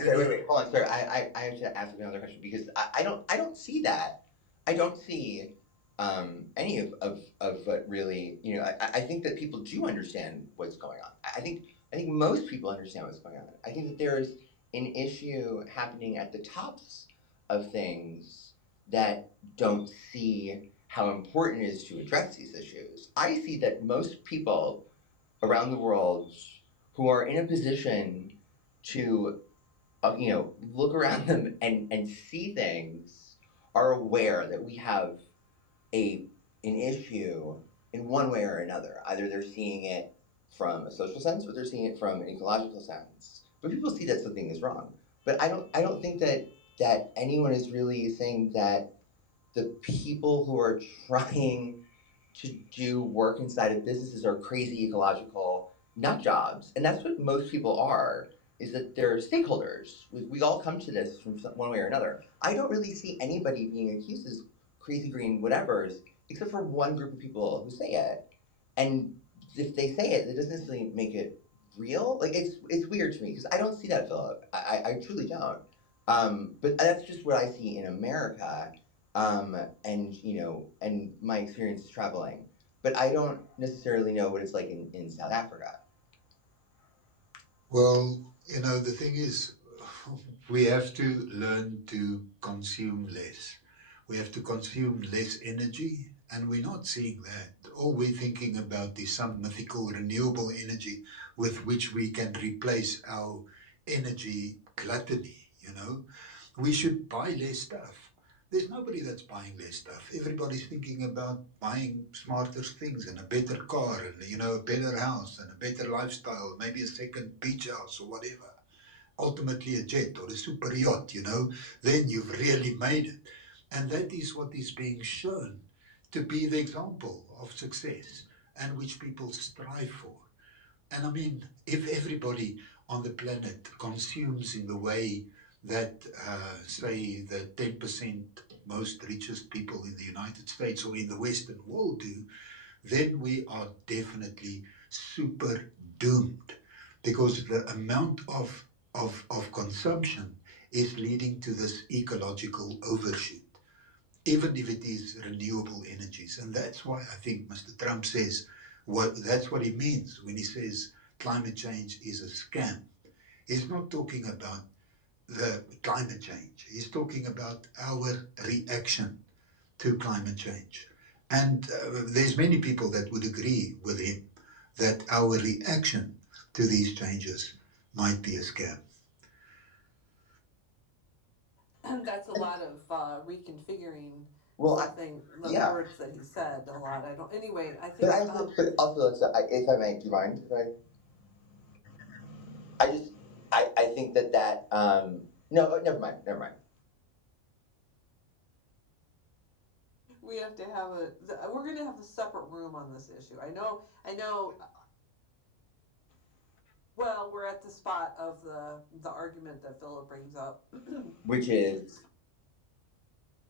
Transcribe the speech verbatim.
Wait, wait, wait, hold on, sir. I, I, I have to ask another question because I, I don't I don't see that. I don't see um, any of, of, of what really, you know, I, I think that people do understand what's going on. I think I think most people understand what's going on. I think that there's an issue happening at the tops of things that don't see how important it is to address these issues. I see that most people around the world who are in a position to, uh, you know, look around them and, and see things are aware that we have a an issue in one way or another. Either they're seeing it from a social sense or they're seeing it from an ecological sense. But people see that something is wrong. But I don't I don't think that that anyone is really saying that the people who are trying to do work inside of businesses are crazy ecological nut jobs. And that's what most people are, is that they're stakeholders. We, we all come to this from some, one way or another. I don't really see anybody being accused as crazy green whatevers, except for one group of people who say it. And if they say it, it doesn't necessarily make it real. Like, it's it's weird to me, because I don't see that, Philip. I, I truly don't. Um, but that's just what I see in America, um, and, you know, and my experience traveling. But I don't necessarily know what it's like in, in South Africa. Well, you know, the thing is, we have to learn to consume less. We have to consume less energy, and we're not seeing that. All we're thinking about is some mythical renewable energy with which we can replace our energy gluttony, you know. We should buy less stuff. There's nobody that's buying less stuff. Everybody's thinking about buying smarter things and a better car and, you know, a better house and a better lifestyle, maybe a second beach house or whatever. Ultimately a jet or a super yacht, you know, then you've really made it. And that is what is being shown to be the example of success and which people strive for. And I mean, if everybody on the planet consumes in the way that, uh, say, the ten percent most richest people in the United States or in the Western world do, then we are definitely super doomed, because the amount of, of, of consumption is leading to this ecological overshoot, even if it is renewable energies. And that's why I think Mister Trump says, what, that's what he means when he says climate change is a scam. He's not talking about the climate change. He's talking about our reaction to climate change. And uh, there's many people that would agree with him that our reaction to these changes might be a scam. And that's a lot of uh, reconfiguring. Well, I think the yeah. words that he said a lot. I don't. Anyway, I think. But, I, um, but also, if I may, do you mind? Right? I just, I, I think that that. Um, no, never mind. Never mind. We have to have a. We're going to have a separate room on this issue. I know. I know. Well, we're at the spot of the the argument that Philip brings up, which is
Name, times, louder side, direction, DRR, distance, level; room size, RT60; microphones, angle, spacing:
voice 1, 0.0-4.1 4.7-5.5 6.0-11.6 11.9-14.3 14.7-17.0 17.5-18.5 18.9-19.2 19.6-20.6 20.9-24.8 25.4-26.6 27.0-28.3 28.8-29.3 30.0-33.3 33.7-35.1 35.9-36.2 36.6-37.6 37.9-40.0 40.5-44.8 45.3-46.4 46.8-48.8 49.5-51.7 52.3-55.6 56.0-58.2 58.6-62.1 62.4-64.4 64.8-66.0 66.3-68.2 68.8-69.1 69.5-71.3 71.7-75.5 76.1-78.7 79.1-82.4 82.8-85.7 184.6-184.9 185.4-185.7 188.0-190.7 192.0-195.2 195.5-196.5 211.2-212.1, left 4 dB, 80° left, 3 dB, 1.0 m, -30 dB
voice 2, 87.7-88.2 88.4-108.1 108.5-125.6 125.8-128.3 128.6-130.1 130.4-130.6 130.9-133.5 133.8-138.2 138.5-146.3 146.7-148.6 148.9-153.4 154.3-160.9 161.2-162.8 163.3-164.6 165.3-169.1 169.8-174.2 174.4-176.1 176.3-177.6 177.9-178.8 179.4-179.6, right 2 dB, 55° right, 2 dB, 0.8 m, -32 dB
voice 3, 181.8-184.3 184.8-188.5 200.2-204.8 207.0-211.1, left 2 dB, 65° left, 2 dB, 0.7 m, -38 dB
2.6 x 2.0 x 2.7 m, 0.33 s
omnidirectional pair, 1.4 m